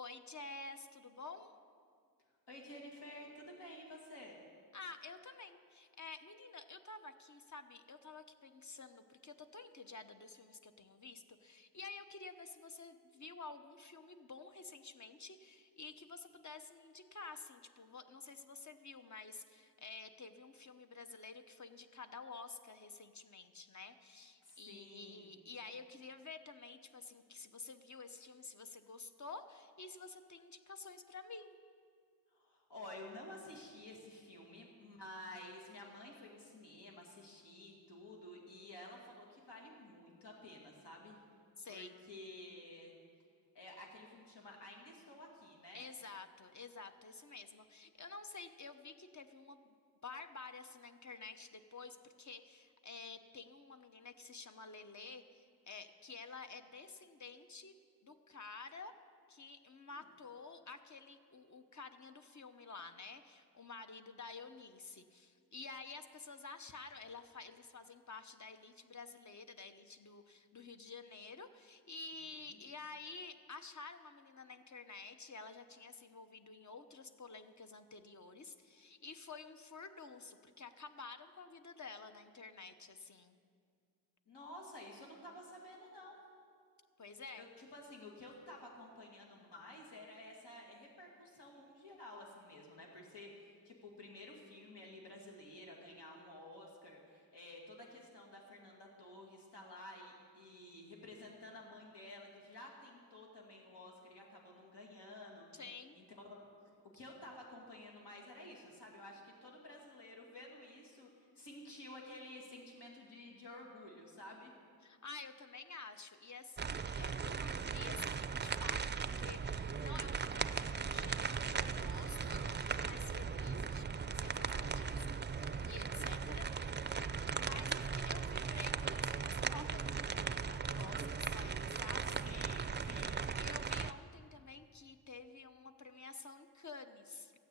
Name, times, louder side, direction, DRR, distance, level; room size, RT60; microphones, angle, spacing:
voice 1, 0.0-1.5 4.7-31.6 41.6-41.9 45.7-49.8 50.0-57.8 58.0-58.9 59.3-83.4 87.0-87.4 105.5-106.0 114.8-126.7 127.4-132.2 132.8-137.3, left 4 dB, 45° left, 9 dB, 0.9 m, -51 dB
voice 2, 2.5-4.4 24.4-25.3 32.3-41.2 41.7-42.9 43.5-45.8 59.9-60.0 72.5-72.6 84.3-86.2 87.4-105.5 106.0-106.5 106.9-114.5 131.3-131.7 132.2-133.2, left 1 dB, 80° left, -1 dB, 2.1 m, -52 dB
sound 1, 116.6-133.9, right 5 dB, 30° right, 0.4 m, -38 dB
14.5 x 9.2 x 8.3 m, 2.2 s
wide cardioid pair, 100°, 40 cm